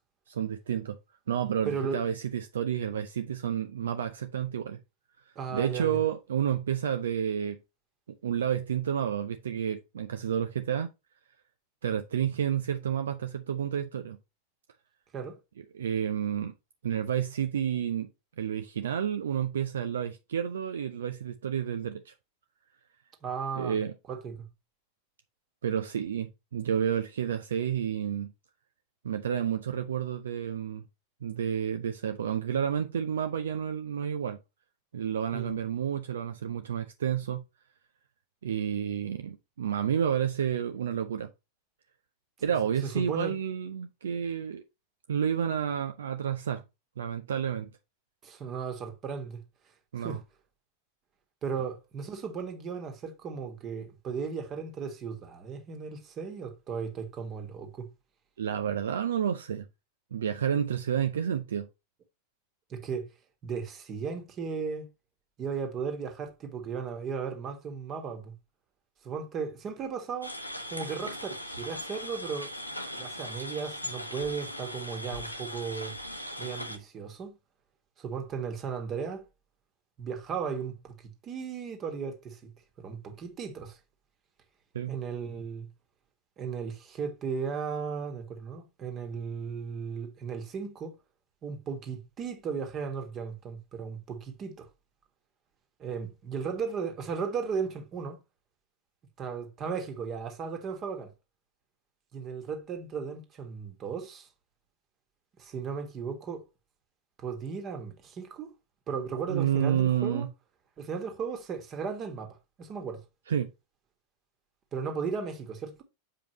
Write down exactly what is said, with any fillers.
son distintos. No, pero el Pero G T A lo... Vice City Stories y el Vice City son mapas exactamente iguales. De Ah, ya, ya. hecho, uno empieza de un lado distinto del mapa. Viste que en casi todos los G T A te restringen ciertos mapas hasta cierto punto de historia. Claro. Y, em, en el Vice City, el original, uno empieza del lado izquierdo y el Vice City Stories del derecho. Ah, Eh, cuático. pero sí, yo veo el G T A seis y me trae muchos recuerdos de, de, de esa época. Aunque claramente el mapa ya no, es- no es igual. Lo van a Mm. cambiar mucho, lo van a hacer mucho más extenso. Y a mí me parece una locura. Se, Era se- obvio, se sí, supone. igual que lo iban a, a atrasar, lamentablemente. No me sorprende. No. Pero, ¿no se supone que iban a hacer como que podía viajar entre ciudades en el seis o estoy, estoy como loco? La verdad no lo sé. ¿Viajar entre ciudades en qué sentido? Es que decían que iba a poder viajar, tipo que iban a, iba a haber más de un mapa, po. Suponte, siempre ha pasado como que Rockstar quiere hacerlo, pero lo hace a medias, no puede, está como ya un poco muy ambicioso. Suponte en el San Andreas viajaba y un poquitito a Liberty City, pero un poquitito así. Sí. En el, en el G T A, ¿de acuerdo, no? En el, en el cinco un poquitito viajé a North Yankton, pero un poquitito. Eh, y el Red Dead Redemption, o sea, el Red Dead Redemption uno está, está México, ya esa cuestión fue bacán. Y en el Red Dead Redemption dos si no me equivoco, podía ir a México, pero recuerdo que al final del Mm, juego, al final del juego se, se agranda el mapa, eso me acuerdo. sí. Pero no podía ir a México, ¿cierto?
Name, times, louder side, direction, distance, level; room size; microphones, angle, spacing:
voice 1, 0.3-1.0 1.3-4.8 5.5-7.6 8.2-10.9 11.8-14.2 15.7-16.5 16.8-18.1 18.4-22.1 23.6-23.9 25.6-28.3 29.0-30.8 31.2-34.4 34.9-37.4 38.4-41.3 42.4-44.6 45.1-46.6 47.0-47.7 49.9-50.2 58.4-59.6 60.1-61.7 84.7-84.9 109.3-110.3 113.3-113.5, right 9 dB, 65° right, 0.5 m, -30 dB
voice 2, 1.6-2.0 5.3-6.0 15.1-15.4 23.2-23.8 24.1-24.4 35.3-35.5 42.8-43.3 48.2-49.4 50.0-50.2 51.4-57.9 62.7-63.1 63.4-64.9 65.4-68.3 69.0-70.4 70.7-72.5 73.0-75.9 76.4-77.4 78.0-79.2 80.0-80.9 81.2-82.5 82.8-83.8 84.9-85.7 86.4-90.9 91.4-94.7 95.8-98.2 99.2-101.1 102.1-104.3 105.4-106.4 107.2-108.5 108.9-110.3 110.8-113.0 114.7-115.8, right 6 dB, 30° right, 1.7 m, -36 dB
sound 1, 70.2-76.8, equal, 90° left, 0.9 m, -39 dB
7.7 x 5.0 x 3.1 m
figure-of-eight pair, 90°, 0 cm